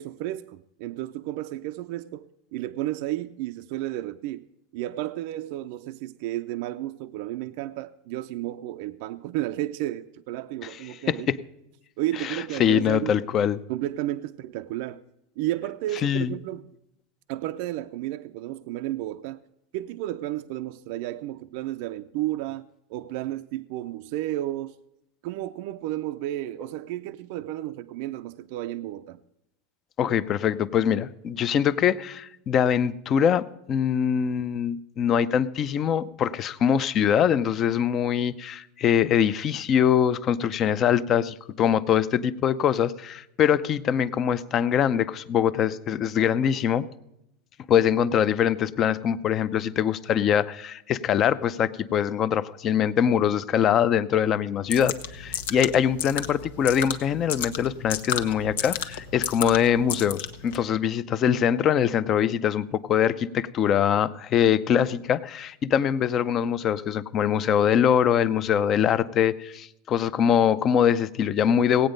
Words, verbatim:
fresco. Entonces tú compras el queso fresco y le pones ahí y se suele derretir. Y aparte de eso, no sé si es que es de mal gusto, pero a mí me encanta. Yo sí mojo el pan con la leche de chocolate y me lo pongo por dentro. Oye, te juro que Sí, no, tal cual. completamente espectacular. Y aparte de eso, por Sí. ejemplo, aparte de la comida que podemos comer en Bogotá, ¿qué tipo de planes podemos hacer allá? ¿Hay como que planes de aventura o planes tipo museos? ¿Cómo, cómo podemos ver? O sea, ¿qué, qué tipo de planes nos recomiendas más que todo allá en Bogotá? Ok, perfecto. Pues mira, yo siento que de aventura mm, no hay tantísimo porque es como ciudad, entonces muy eh, edificios, construcciones altas y como todo este tipo de cosas. Pero aquí también como es tan grande, cos- Bogotá es, es- es grandísimo, puedes encontrar diferentes planes como por ejemplo si te gustaría escalar, pues aquí puedes encontrar fácilmente muros de escalada dentro de la misma ciudad. Y hay, hay un plan en particular, digamos que generalmente los planes que se hacen muy acá es como de museos. Entonces visitas el centro, en el centro visitas un poco de arquitectura eh, clásica y también ves algunos museos que son como el Museo del Oro, el Museo del Arte, cosas como, como de ese estilo, ya muy de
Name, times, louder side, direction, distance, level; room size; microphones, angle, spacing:
voice 1, 0.0-4.4 4.7-11.3 12.0-13.2 13.7-15.0 15.4-16.7 17.3-19.4 19.7-22.6 22.9-24.8 25.2-29.2 61.2-61.3, right 15 dB, 55° right, 0.4 m, -32 dB
voice 2, 12.2-13.6 16.0-16.3 30.0-46.9 47.7-71.9, left 8 dB, 30° left, 0.5 m, -23 dB
sound 1, 54.7-60.6, left 8 dB, 80° left, 1.1 m, -33 dB
17.5 x 8.8 x 5.2 m
supercardioid pair, 160°, 0 cm